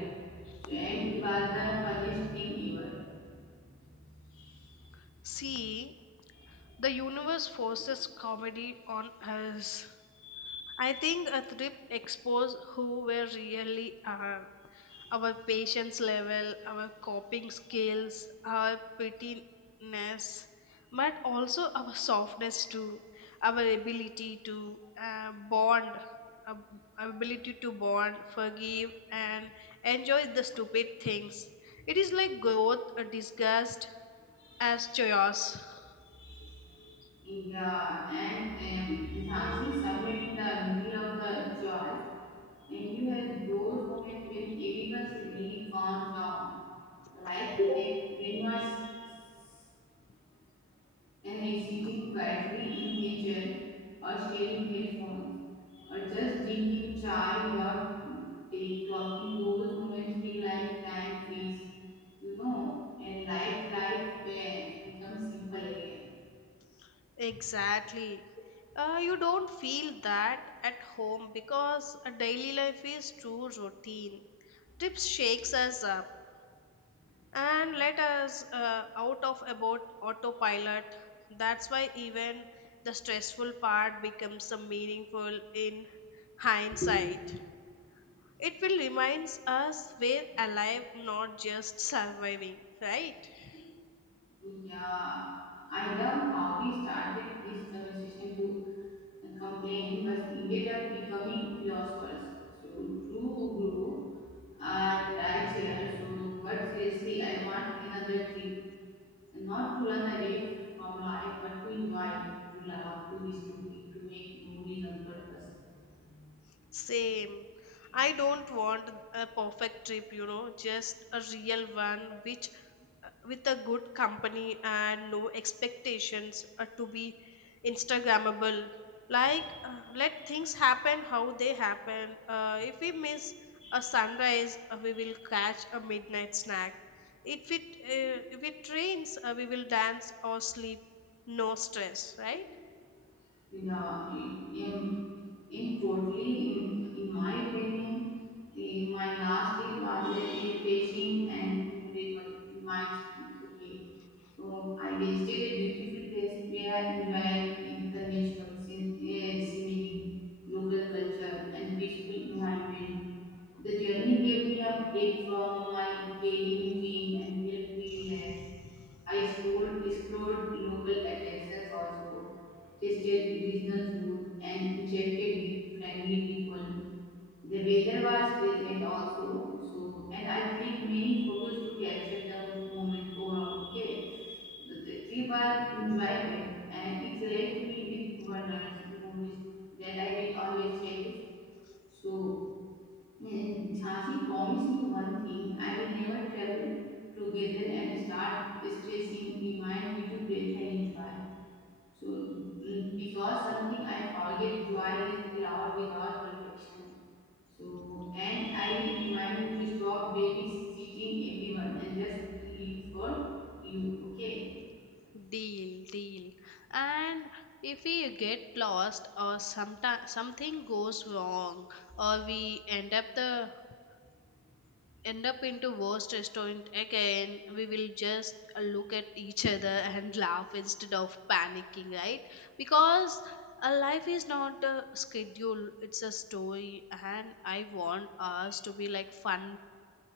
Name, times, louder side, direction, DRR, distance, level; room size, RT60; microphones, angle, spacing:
voice 1, 0.0-3.5 4.3-4.7 5.4-5.6 6.3-6.8 10.1-11.0 14.8-15.1 17.4-17.5 27.1-27.2 34.4-34.6 36.0-42.0 42.6-46.6 47.1-49.2 51.2-53.6 54.0-55.3 55.7-61.6 62.2-66.1 86.8-86.9 93.5-93.6 94.4-95.3 95.5-98.7 99.2-102.3 102.6-104.1 104.6-108.6 109.3-110.5 110.8-115.5 115.9-116.1 117.9-118.0 121.4-121.5 129.3-129.4 129.9-130.3 133.6-134.0 134.9-135.0 142.3-142.5 143.5-145.0 145.5-148.2 148.5-153.8 154.4-160.1 160.5-163.1 163.6-168.4 169.1-172.3 172.8-176.8 177.4-189.4 189.7-191.2 191.9-192.4 193.2-196.8 197.1-201.2 202.0-207.0 207.6-213.3 213.6-214.5 238.4-238.5, left 1 dB, 30° left, -9 dB, 4.0 m, -35 dB
voice 2, 5.2-5.9 6.8-9.9 10.8-14.8 15.1-19.4 19.8-20.5 20.9-26.1 26.4-33.9 34.6-35.9 67.2-68.2 68.8-74.2 74.8-76.0 77.3-81.0 81.3-82.5 82.8-85.9 86.4-87.1 88.4-93.6 116.7-122.6 123.2-127.1 127.6-128.7 129.1-133.3 133.7-136.7 137.2-140.8 141.3-142.4 168.8-168.9 215.1-223.5 225.0-239.6, left 6 dB, 65° left, 13 dB, 0.5 m, -33 dB
20.5 x 19.0 x 2.8 m, 2.2 s
head